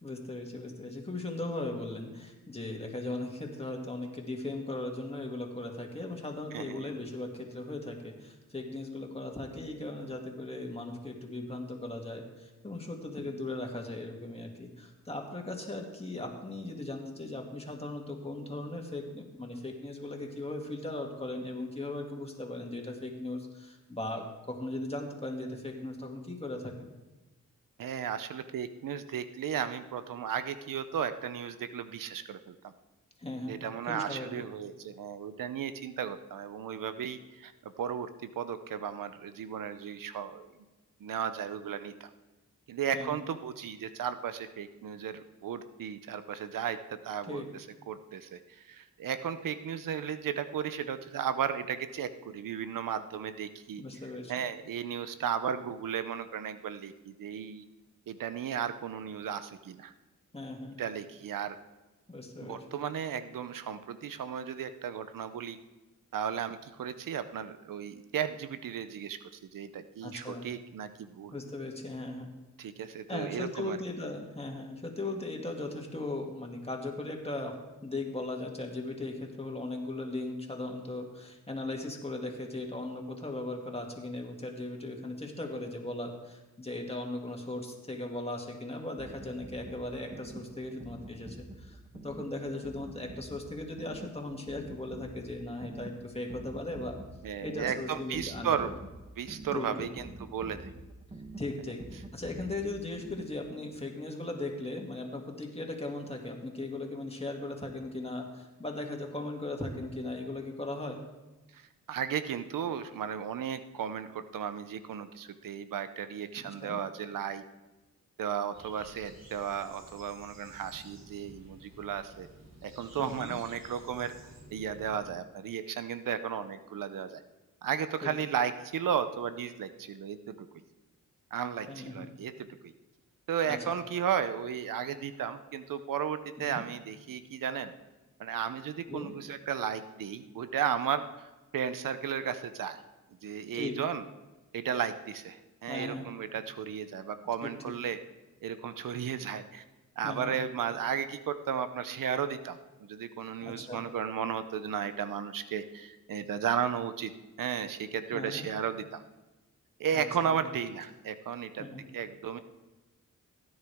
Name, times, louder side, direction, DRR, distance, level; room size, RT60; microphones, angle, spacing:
voice 1, 0.0-26.9 33.2-33.6 33.9-34.4 42.9-43.2 47.3-47.5 53.8-54.3 60.3-60.8 62.1-62.6 70.0-70.5 71.3-72.3 73.1-97.0 97.4-98.5 99.5-99.9 101.4-111.0 116.4-116.8 123.0-123.4 128.0-128.1 131.7-132.1 133.5-133.8 136.4-136.6 138.9-139.1 143.5-143.8 145.7-146.1 147.4-147.7 150.0-150.4 153.4-153.8 158.1-158.5 159.9-160.4 161.6-161.8, left 2 dB, 20° left, 1 dB, 2.4 m, -38 dB
voice 2, 6.5-6.9 27.8-32.7 33.5-40.5 41.0-42.1 42.7-53.8 54.3-57.7 58.1-59.9 60.8-61.6 62.4-65.6 66.1-71.3 72.6-73.8 97.2-98.8 99.2-100.7 111.5-117.4 118.2-122.3 122.6-124.1 124.5-127.2 127.6-130.5 131.3-132.7 133.3-137.7 138.2-142.8 143.2-144.0 144.5-148.0 148.4-149.6 150.0-157.1 157.4-159.0 159.8-161.7 161.9-162.4, right 8 dB, 90° right, 12 dB, 0.7 m, -34 dB
sound 1, 89.0-103.6, right 2 dB, 20° right, 1.3 m, -47 dB
sound 2, 118.5-125.0, right 1 dB, 55° right, 2.8 m, -53 dB
17.0 x 9.7 x 3.5 m, 1.1 s
cardioid pair, 60°, 32 cm